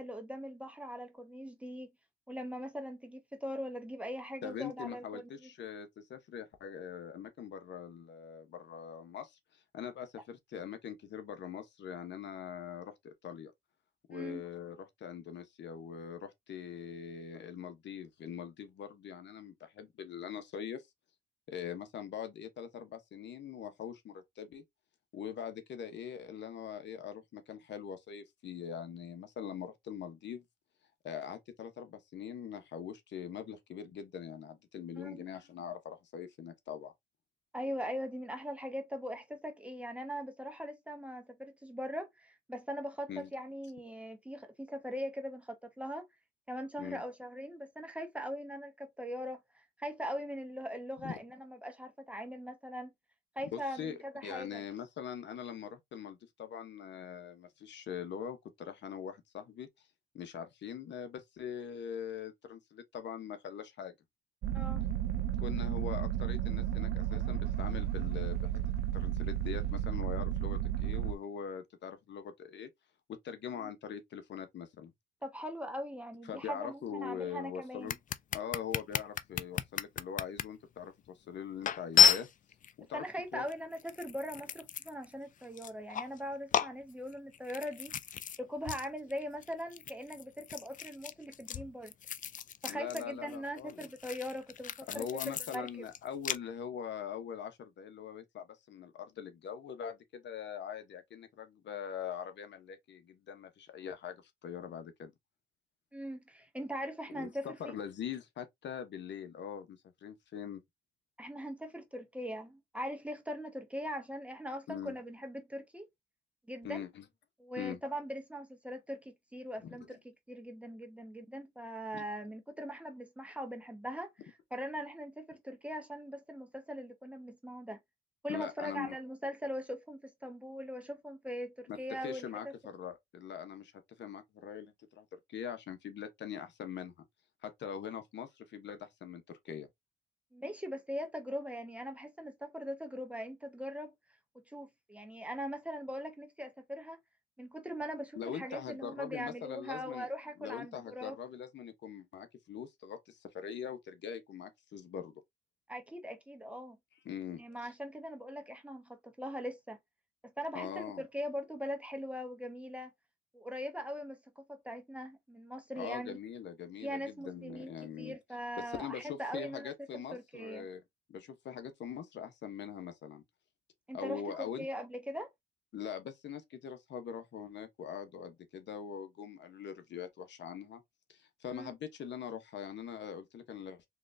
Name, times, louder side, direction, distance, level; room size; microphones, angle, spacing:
voice 1, 0.0-1.9 2.3-5.5 14.1-14.4 35.0-35.2 37.5-46.1 46.5-52.9 53.4-54.6 64.5-64.8 73.5-73.7 75.2-77.9 82.9-87.9 88.4-91.9 92.6-95.7 105.9-107.8 111.2-115.9 116.5-116.8 117.4-127.8 128.2-132.5 140.3-143.9 144.5-147.0 147.4-151.1 155.7-156.8 157.4-159.8 160.4-162.9 163.3-166.2 166.8-167.7 168.0-170.7 173.9-175.3 181.5-181.7, equal, 5° right, 1.0 m, -41 dB
voice 2, 4.4-13.5 14.1-20.9 21.5-24.6 25.1-30.4 31.0-36.9 43.1-43.3 46.8-47.0 51.0-51.2 53.5-59.7 60.1-63.9 65.4-68.6 68.9-72.7 73.1-74.9 76.3-78.0 78.3-82.3 82.8-83.0 83.3-83.4 92.7-93.9 94.9-105.1 107.1-110.6 114.7-115.0 116.6-117.0 117.6-117.8 119.6-119.8 121.9-122.0 128.3-129.0 131.7-131.8 132.0-133.7 134.0-136.9 137.4-139.7 148.1-150.1 150.4-155.2 157.0-157.7 160.5-161.0 165.8-168.1 168.6-170.8 171.1-173.2 173.9-174.6 175.7-180.8 181.1-183.9, left 8 dB, 65° left, 0.9 m, -43 dB
sound 1, 64.4-71.1, right 11 dB, 55° right, 0.4 m, -33 dB
sound 2, 77.9-80.4 81.1-81.2 81.6-82.7 83.5-85.1 85.4-86.2 86.5-88.4 88.7-88.9 89.1-93.0 93.3-96.4, left 8 dB, 40° left, 0.4 m, -32 dB
3.9 x 3.2 x 2.6 m
cardioid pair, 90°, 20 cm